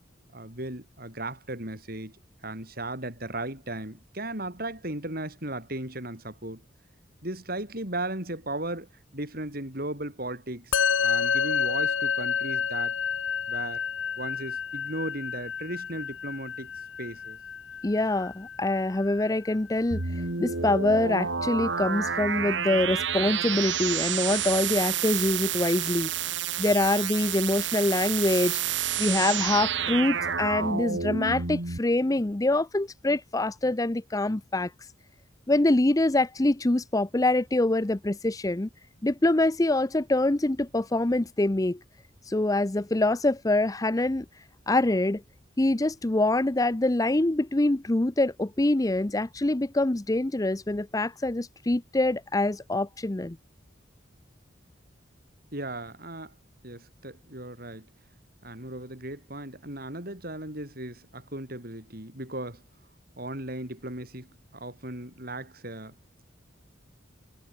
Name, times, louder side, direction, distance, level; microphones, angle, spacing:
voice 1, 0.3-2.2 2.4-6.6 7.2-13.0 13.5-13.8 14.2-16.7 17.0-17.4 55.5-56.4 56.6-57.9 58.4-62.6 63.2-66.0, right 1 dB, 50° right, 7.2 m, -36 dB
Musical instrument, 10.7-20.3, left 6 dB, 90° left, 1.2 m, -30 dB
voice 2, 17.8-26.1 26.6-28.6 29.0-34.7 35.5-38.7 39.0-41.8 42.3-44.2 44.7-45.2 45.6-53.4, left 2 dB, 20° left, 0.6 m, -25 dB
sound 1, 19.9-31.8, right 7 dB, 70° right, 2.2 m, -29 dB
head